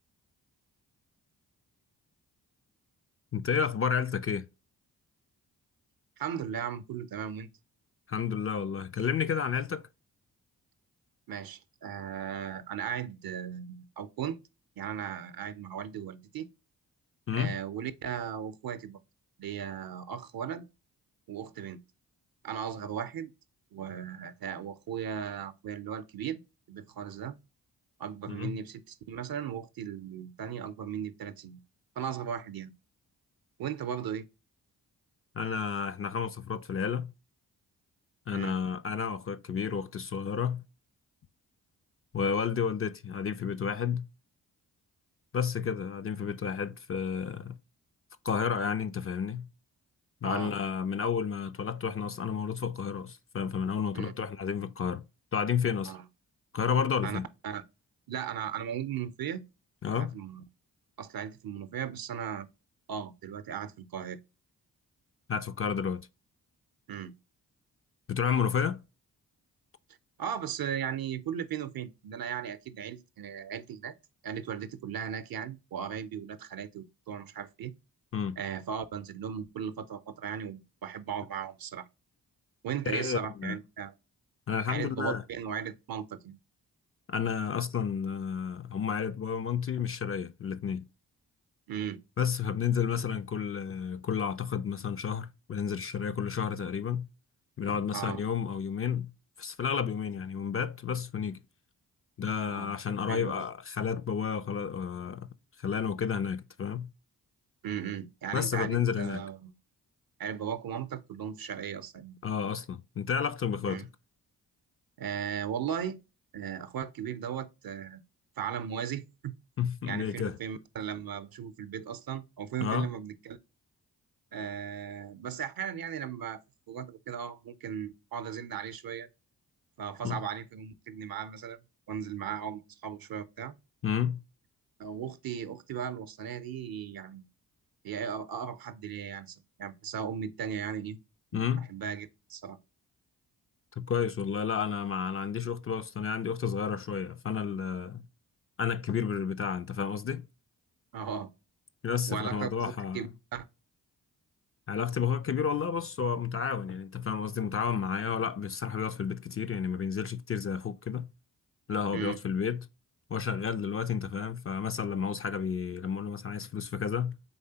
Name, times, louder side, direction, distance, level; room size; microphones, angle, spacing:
voice 1, 3.3-4.5 8.1-9.9 17.3-17.6 28.3-28.6 35.4-37.1 38.3-40.6 42.1-44.1 45.3-47.6 48.2-49.5 50.2-55.0 55.3-55.9 56.5-57.3 59.8-60.1 65.3-66.1 68.1-68.8 78.1-78.4 82.9-83.6 84.5-85.2 87.1-90.8 92.2-97.1 97.6-99.1 99.4-101.4 102.2-105.3 105.6-106.9 108.3-109.2 112.2-113.8 119.6-120.4 122.6-122.9 130.0-130.2 133.8-134.2 141.3-141.7 143.8-148.0 148.6-150.2 151.8-153.1 154.7-161.1 161.7-162.7 163.1-167.2, left 7 dB, 35° left, 0.4 m, -31 dB
voice 2, 6.2-7.5 11.3-14.4 14.8-16.5 17.3-19.0 19.4-20.7 21.3-21.8 22.4-23.3 23.7-26.4 26.7-27.4 28.0-31.6 32.0-32.7 33.6-34.3 38.3-38.5 50.2-50.5 53.9-54.1 55.9-56.0 57.0-57.6 58.1-59.4 59.9-60.4 61.0-62.5 62.9-64.2 66.9-67.2 70.2-73.9 74.2-77.7 78.4-81.9 82.6-83.9 84.7-86.4 91.7-92.0 97.9-98.2 102.4-102.8 103.1-103.4 107.6-109.5 110.2-112.2 113.7-113.9 115.0-116.0 116.3-118.0 118.4-119.4 119.8-123.4 124.3-126.4 126.7-129.1 129.8-131.6 131.9-133.5 134.8-137.3 137.8-141.0 141.3-142.6 150.9-151.3 152.1-153.5 161.9-162.2, right 8 dB, 60° right, 0.6 m, -37 dB
4.2 x 3.2 x 2.7 m
supercardioid pair, 40°, 41 cm